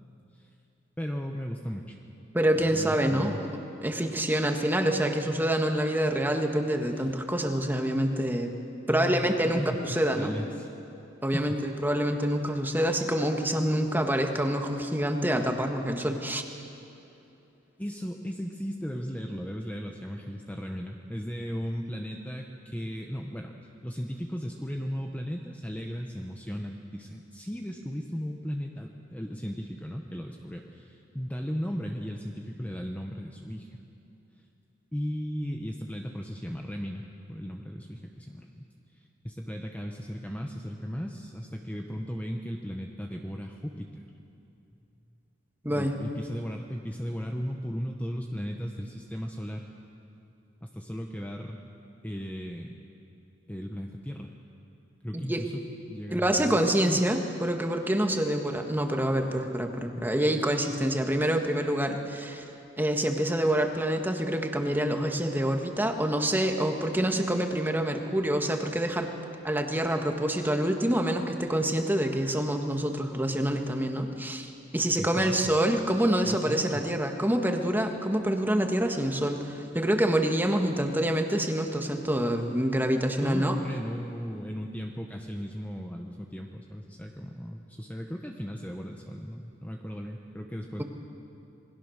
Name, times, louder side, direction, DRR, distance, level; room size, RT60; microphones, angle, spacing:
voice 1, 1.0-2.0 2.5-3.4 6.9-7.1 8.9-10.7 11.3-11.6 17.8-23.5 23.8-33.8 34.9-38.7 38.9-44.0 45.7-49.7 50.6-51.6 52.0-52.8 53.5-54.3 55.0-57.0 75.0-75.5 76.2-76.8 83.2-90.8, equal, 10° left, 2 dB, 1.0 m, -36 dB
voice 2, 2.3-3.5 3.8-8.5 8.9-10.3 11.2-16.4 45.6-46.0 55.1-55.4 56.1-62.4 62.8-69.1 69.4-74.5 74.7-83.5, right 1 dB, 10° right, 4 dB, 1.7 m, -26 dB
27.5 x 21.0 x 6.5 m, 2.8 s
head